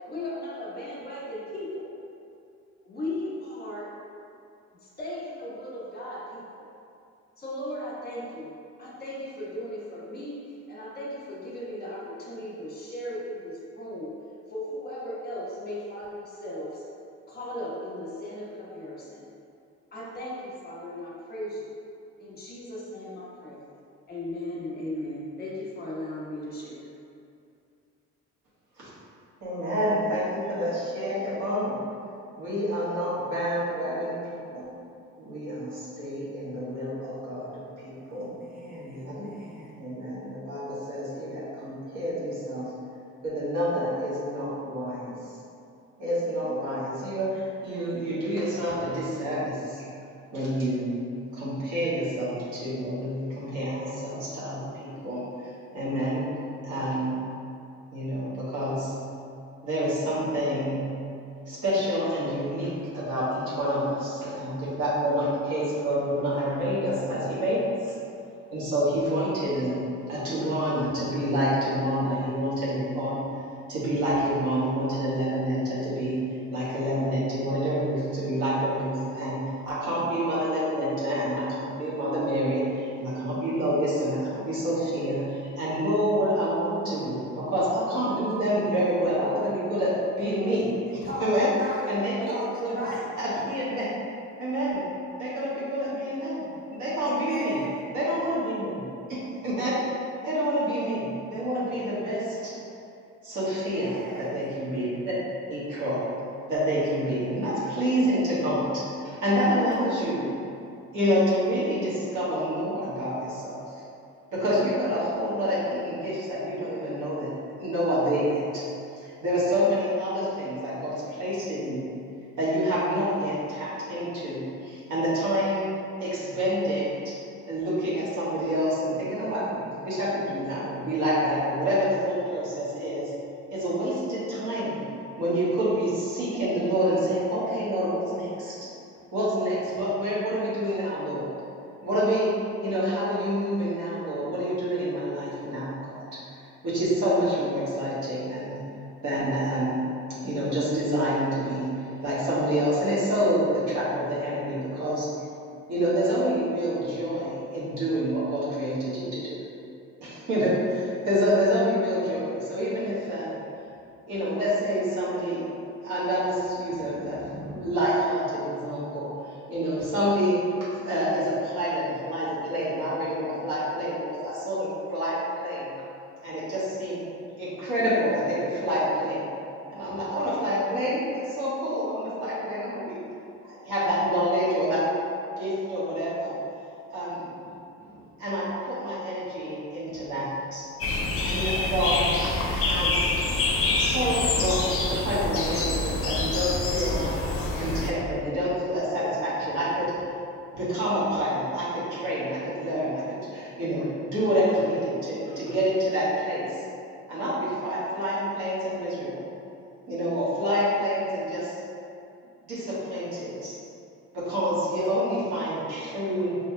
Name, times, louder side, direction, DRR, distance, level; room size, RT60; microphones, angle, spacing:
voice 1, 0.1-1.9 2.8-3.9 4.8-6.7 7.4-8.5 8.8-14.1 14.5-16.8 17.3-19.3 19.9-21.7 22.2-23.7 24.1-26.9, left 1 dB, 30° left, -7 dB, 1.2 m, -36 dB
voice 2, 29.4-31.8 32.4-34.7 35.2-38.3 38.7-39.3 39.8-42.7 43.2-45.1 46.0-49.8 50.3-50.9 51.3-55.2 55.7-56.3 56.6-57.2 57.9-58.9 59.6-60.9 61.5-68.0 68.5-73.2 73.7-76.2 76.5-91.5 91.9-92.3 92.6-92.8 93.2-93.9 94.4-94.8 95.2-97.6 97.9-99.8 100.2-102.5 103.2-103.9 104.2-105.1 105.5-106.0 106.5-110.3 110.9-113.8 114.3-117.3 117.6-118.6 119.0-121.9 122.4-125.6 126.0-127.1 127.5-133.1 133.5-134.9 135.2-138.5 139.1-141.3 141.8-142.3 142.6-146.0 146.6-148.6 149.0-149.9 150.2-151.7 152.0-155.1 155.7-159.4 160.0-163.4 164.1-165.5 165.8-169.1 169.5-175.7 176.2-177.1 177.4-179.2 179.7-183.0 183.5-184.8 185.4-186.4 186.9-187.5 187.8-190.6 191.2-192.1 192.5-193.1 193.7-197.1 197.5-199.9 200.5-206.5 207.1-209.2 209.9-211.5 212.4-213.5 214.1-216.4, equal, 75° right, -9 dB, 1.4 m, -27 dB
voice 3, 38.1-39.9 88.2-88.9 90.9-93.1 97.0-97.9 103.5-104.4 155.2-155.3, right 1 dB, 30° right, -4 dB, 0.9 m, -37 dB
sound 1, 190.8-197.9, left 3 dB, 50° left, 0.5 m, -26 dB
4.5 x 3.3 x 2.3 m, 2.5 s
cardioid pair, 90°, 30 cm